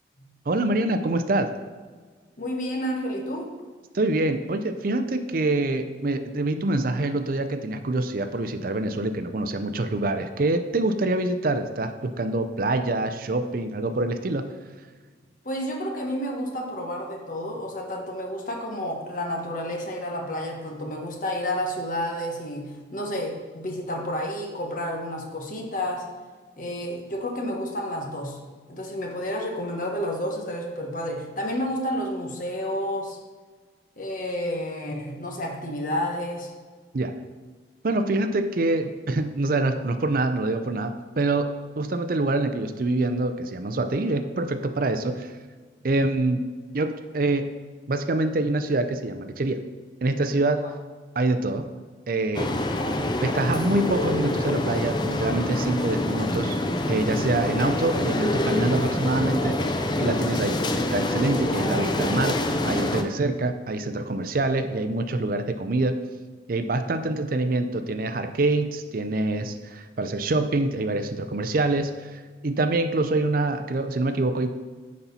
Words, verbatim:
Hola Mariana, ¿cómo estás? Muy bien, Ángel, ¿y tú? Estoy bien. Oye, fíjate que me te vi tu mensaje el otro día que tenías curiosidad por visitar Venezuela y que no conocías muchos lugares. ¿Qué te gustaría visitar? ¿Estás buscando playa, shopping, algo por el estilo? Pues yo creo que a mí me gusta probar de todo, o sea, tanto me gusta como la naturaleza, ir a la playa, tanto me gusta ir a las ciudades y, no sé, visitar por ahí, comprar algunas cositas. Eh, yo creo que me gustan las dos. Entonces, si me pudieras recomendar de las dos, estaría súper padre. También me gustan los museos, eh, no sé, actividades. Ya. Bueno, fíjate que, no sé, no, es no es por nada, no lo digo por nada, pero justamente el lugar en el que yo estoy viviendo, que se llama Anzoátegui, es perfecto para eso. Em, yo, eh, básicamente hay una ciudad que se llama Lechería. En esta ciudad hay de todo. Eh, estás a muy pocos minutos de la playa, literalmente cinco o diez minutos, eh, ya sea en auto o caminando aproximadamente, y la tienes ahí. Está excelente, tienes la vista al mar, hay hoteles cerca, hay centros comerciales y hay muchos lugares de comida. Y hay bastante entretenimiento, tienes arcades, tienes para hacer shopping, hay varios centros comerciales y también incluso hay una, creo, si no me equivoco, hay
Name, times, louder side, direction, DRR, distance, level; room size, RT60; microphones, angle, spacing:
voice 1, 0.5-1.5 3.9-14.5 36.9-37.2 37.8-45.3 45.8-46.4 46.7-47.5 47.9-49.7 50.0-50.7 51.2-51.7 52.1-52.6 53.2-56.6 56.9-59.6 60.0-66.0 66.5-74.5, right 2 dB, 50° right, 9 dB, 0.5 m, -25 dB
voice 2, 2.4-3.5 15.4-26.1 26.6-28.4 28.7-33.2 34.0-36.5 50.6-50.7, equal, 45° left, 1 dB, 1.2 m, -30 dB
sound 1, 52.3-63.0, left 1 dB, 25° left, 0.5 m, -26 dB
10.0 x 4.3 x 5.5 m, 1.5 s
head